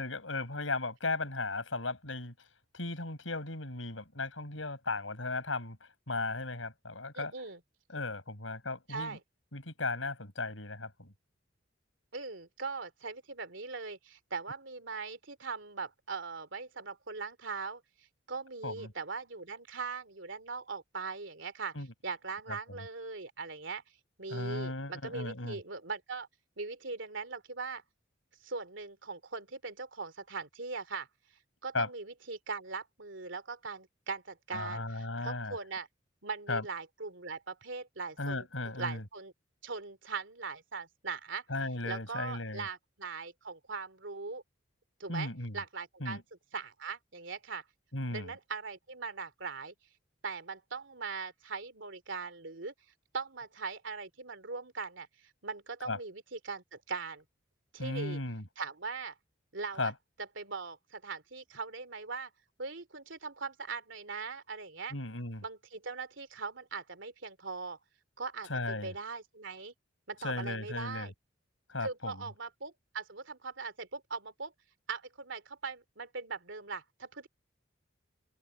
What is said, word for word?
มือนกับ เออ พยายามแบบแก้ปัญหาสำหรับในที่ท่องเที่ยวที่มันมีแบบนักท่องเที่ยวต่างวัฒนธรรมมา ใช่ไหมครับ แบบว่าอก็ ือ ๆ เออ ผมว่าก็ ใชวิ ่ วิธีการน่าสนใจดีนะครับผม อือ ก็ใช้วิธีแบบนี้เลย แต่ว่ามีไหมที่ทำแบบ เอ่อ ไว้สำหรับคนล้างเท้า ก็มี ผม แต่ว่าอยู่ด้านข้าง อยู่ด้านนอกออกไป อย่างเงี้ยค่ะ อืม อยากล้าง ล้างเลครับผม ย อะไรเงี้ย มี อา มันก็เอมีวิธี อ ๆ ม มันก็มีวิธี ดังนั้นเราคิดว่า ส่วนหนึ่งของคนที่เป็นเจ้าของสถานที่อะค่ะ ก็ครตั้องบ มีวิธีการรับมือ แล้วก็การ การจัดกอา าร เพราะคนน่ะมันมครีับ หลายกลุ่ม หลายประเภท หลายเออ ซน หลายๆ ๆ ชน ชนชั้น หลายศาสนา ใช่เลแล้วก็หลย ๆ ากหลายของความรู้ ถูกอืไหม ม หลากหลายขอๆ องการอืม ศึกษา อย่างเงี้ยค่ะ อืดังนั้นม อะไรที่มันหลากหลาย แต่มันต้องมาใช้บริการ หรือต้องมาใช้อะไรที่มันร่วมกันน่ะ มันก็ต้องมครับ ีวิธีการจัดการทอืี่ดี ม ถามว่าเราอะครับ จะไปบอกสถานที่เขาได้ไหมว่า "เฮ้ย คุณช่วยทำความสะอาดหน่อยนะ" อะไรอย่างเงี้ย อืม ๆ บางทีเจ้าหน้าที่เขามันอาจจะไม่เพียงพอ ก็อาใจชจะเป็นไป่ ได้ ใช่ไหม มันใชต่อบอะไรไม่ได้ เลย ๆ ครัคบือพอออกผม มาปุ๊บ อะ สมมุติทำความสะอาดเสร็จปุ๊บ ออกมาปุ๊บ อ้าว ไอ้คนใหม่เข้าไปมันเป็นแบบเดิมล่ะ ถ้าพฤติ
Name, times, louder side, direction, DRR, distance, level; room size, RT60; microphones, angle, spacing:
voice 1, 0.0-2.3 2.7-7.3 7.9-9.2 9.5-11.1 18.6-18.9 21.7-21.9 22.5-22.9 24.3-25.6 31.7-31.9 34.5-35.6 36.5-36.7 38.2-39.0 41.5-42.7 45.1-45.6 46.0-46.2 47.9-48.3 55.8-56.0 57.8-58.4 59.8-59.9 64.9-65.5 68.5-68.9 70.2-71.1 71.7-72.2, left 2 dB, 85° left, 7.3 m, -36 dB
voice 2, 7.1-7.6 8.9-9.2 12.1-17.8 18.3-21.8 22.0-23.8 24.2-26.3 26.6-27.8 28.4-31.1 31.6-35.9 36.2-38.5 38.8-39.3 39.6-41.4 41.8-44.4 45.0-46.2 46.5-47.6 48.1-49.7 50.2-52.7 53.1-55.1 55.4-57.2 57.7-58.2 58.6-59.1 59.5-59.9 60.2-62.3 62.6-64.9 65.4-67.8 68.2-69.7 70.1-71.1 71.8-74.5 74.9-77.3, right 4 dB, 70° right, 3.1 m, -40 dB
open air
head